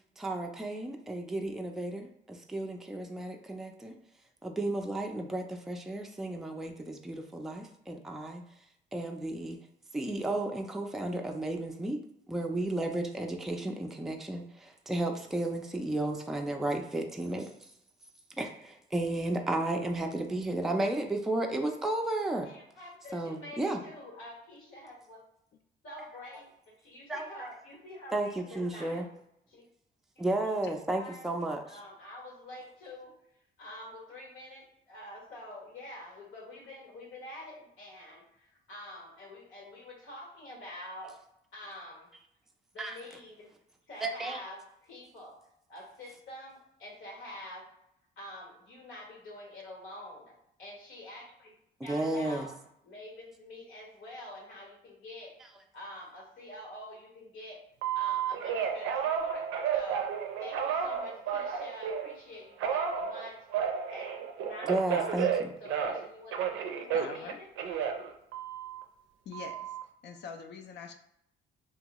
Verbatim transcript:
Tara Payne, a giddy innovator, a skilled and charismatic connector, a beam of light and a breath of fresh air, singing my way through this beautiful life. And I am the C E O and co-founder of Maven's Meet, where we leverage education and connection to help scaling C E Os find their right fit teammate. And I am happy to be here, that I made it before it was over. So, yeah. Thank you, Keisha. Yes, thank you so much. Um, I was late too, um, with three minutes. Uh, so yeah, we, but we've been we've been at it, and um, and we and we were talking about um, the need to have people, a system, and to have um, you not be doing it alone. And she actually yes. Maven's Meet as well, and how you can get um, a C O O, you can get um, a yeah. Hello. Thank you so much, Keisha. I appreciate you so much. Yes, thank you. twenty Yes, and so the reason I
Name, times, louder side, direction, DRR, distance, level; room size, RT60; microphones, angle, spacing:
voice 1, 0.2-4.0 4.4-8.4 8.9-9.6 9.9-12.0 12.3-17.5 18.4-22.5 23.1-23.8 27.1-27.5 28.1-29.1 30.2-31.8 42.8-43.0 44.0-44.4 51.9-52.5 64.6-65.3, right 2 dB, ahead, 2 dB, 0.3 m, -33 dB
voice 2, 22.4-25.2 25.8-29.0 29.5-29.6 30.2-30.5 30.9-31.3 31.6-33.1 33.6-41.2 41.5-42.1 42.7-43.5 43.9-45.4 45.7-47.7 48.2-50.3 50.6-51.5 51.8-52.5 52.8-55.4 55.7-57.6 57.9-65.2 65.6-67.5, left 1 dB, 75° left, -3 dB, 1.2 m, -47 dB
Telephone, 57.8-62.1 62.6-66.1 66.3-68.8 69.3-69.8, right 7 dB, 85° right, 0.4 m, -32 dB
voice 3, 66.9-67.4 69.3-69.8 70.0-70.9, left 5 dB, 60° left, 5 dB, 0.4 m, -43 dB
2.8 x 2.3 x 2.8 m, 0.77 s
cardioid pair, 90°, 20 cm